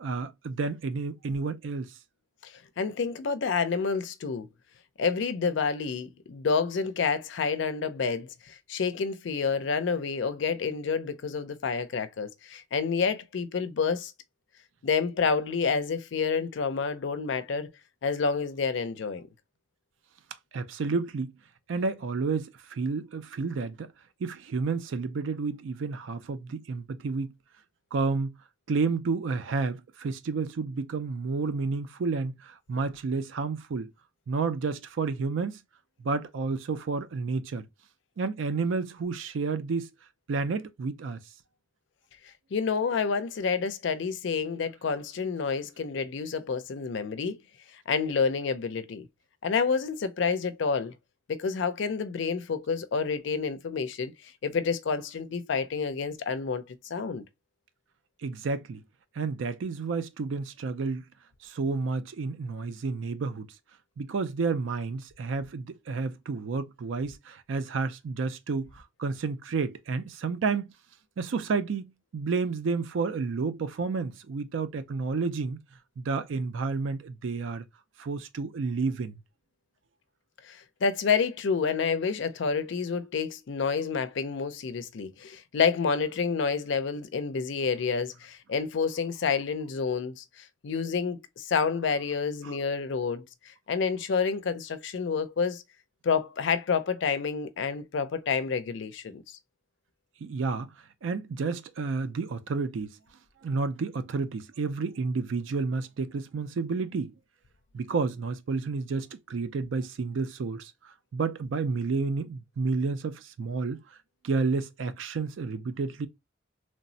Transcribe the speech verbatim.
uh, than any anyone else. And think about the animals too. Every Diwali, dogs and cats hide under beds, shake in fear, run away, or get injured because of the firecrackers. And yet, people burst them proudly as if fear and trauma don't matter as long as they are enjoying. Absolutely. And I always feel feel that the, if humans celebrated with even half of the empathy we come claim to uh, have, festivals would become more meaningful and much less harmful, not just for humans but also for nature and animals who share this planet with us. You know, I once read a study saying that constant noise can reduce a person's memory and learning ability. And I wasn't surprised at all because how can the brain focus or retain information if it is constantly fighting against unwanted sound? Exactly. And that is why students struggle so much in noisy neighborhoods because their minds have have to work twice as hard just to concentrate, and sometimes the society blames them for a low performance without acknowledging the environment they are forced to live in. That's very true, and I wish authorities would take noise mapping more seriously, like monitoring noise levels in busy areas, enforcing silent zones, using sound barriers near roads, and ensuring construction work was prop- had proper timing and proper time regulations. Yeah, and just uh, the authorities, not the authorities. Every individual must take responsibility because noise pollution is just created by single source but by million, millions of small careless actions repeatedly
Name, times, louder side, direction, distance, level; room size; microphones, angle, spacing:
voice 1, 0.0-1.9 20.5-21.3 21.7-23.9 24.2-27.3 27.9-28.3 28.7-33.9 34.3-35.6 36.0-37.7 38.2-39.9 40.3-41.2 58.2-58.8 59.2-61.0 61.4-63.5 64.0-70.7 71.2-75.6 76.0-77.6 78.0-79.1 92.4-92.5 100.2-100.7 101.0-103.0 103.4-107.1 107.7-113.8 114.2-116.1, right 4 dB, 75° right, 0.4 m, -30 dB
voice 2, 2.8-4.5 5.0-14.1 14.8-17.7 18.0-19.3 42.5-47.4 47.9-49.1 49.4-50.9 51.3-54.1 54.4-57.2 80.5-95.6 96.0-99.2, left 5 dB, 70° left, 0.4 m, -29 dB
3.2 x 2.0 x 2.5 m
head